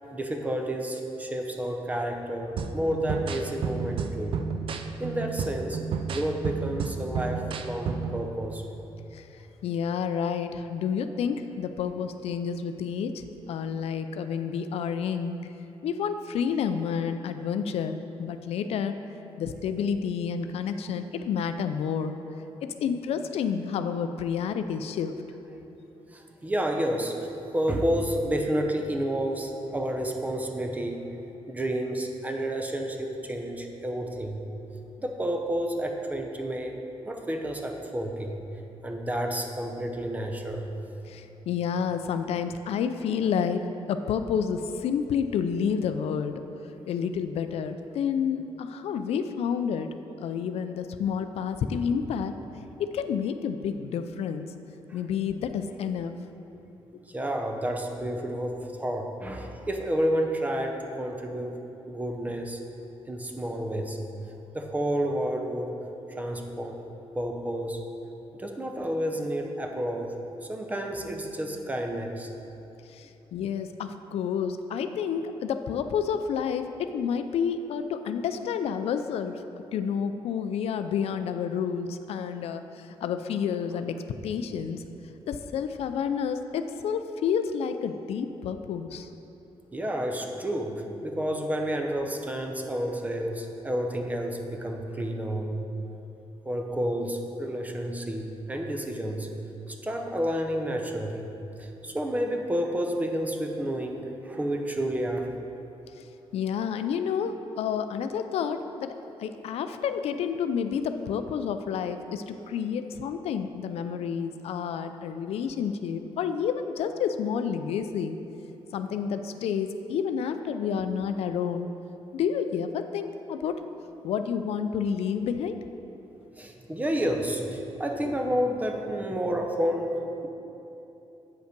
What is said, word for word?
Difficulties shapes our character more than easy moments do. In that sense, growth becomes a lifelong purpose. Yeah, right. Do you think the purpose changes with age? Uh, like uh, when we are young, we want freedom and adventure, but later the stability and connection it matter more. It's interesting how our priorities shift. Yeah, yes. Purpose definitely involves our responsibility, dreams, and relationship change everything. The purpose at twenty may not fit us at forty, and that's completely natural. Yeah, sometimes I feel like a purpose is simply to leave the world a little better than uh, how we found it. Uh, even the small positive impact, it can make a big difference. Maybe that is enough. Yeah, that's beautiful thought. If everyone tried to contribute goodness in small ways, the whole world would transform. Purpose does not always need applause. Sometimes it's just kindness. Yes, of course. I think the purpose of life it might be uh, to understand ourselves, to know who we are beyond our rules and uh, our fears and expectations. The self-awareness itself feels like a deep purpose. Yeah, it's true. Because when we understand ourselves, everything else becomes cleaner. Our goals, relationship, and decisions start aligning naturally. So maybe purpose begins with knowing who we truly are. Yeah, and you know, uh, another thought that I often get into maybe the purpose of life is to create something, the memories, art, a relationship, or even just a small legacy, something that stays even after we are not around. Do you ever think about what you want to leave behind? Yeah, yes. I think about that more often.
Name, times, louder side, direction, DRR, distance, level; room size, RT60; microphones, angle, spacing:
voice 1, 0.1-4.4 5.0-5.8 6.1-8.7 26.1-31.1 31.5-34.4 35.0-36.8 37.1-38.3 38.8-40.7 57.1-61.6 61.9-62.6 63.1-64.0 64.5-65.8 66.1-66.8 67.1-67.8 68.3-70.2 70.5-72.3 89.7-95.5 96.4-99.3 99.7-101.3 101.6-105.3 126.4-130.3, equal, 15° right, 3 dB, 0.6 m, -30 dB
sound 1, 2.6-8.2, right 6 dB, 55° right, 0.5 m, -32 dB
voice 2, 9.6-15.5 15.8-18.9 19.4-22.1 22.6-25.2 41.0-46.4 46.8-49.9 50.2-52.3 52.8-54.5 54.9-56.1 72.9-79.4 79.7-84.0 84.2-84.9 85.3-89.1 106.3-108.9 109.2-118.2 118.7-121.7 122.1-123.6 124.0-125.6, left 7 dB, 75° left, 9 dB, 0.4 m, -29 dB
8.0 x 5.2 x 5.1 m, 3.0 s
cardioid pair, 125°, 10 cm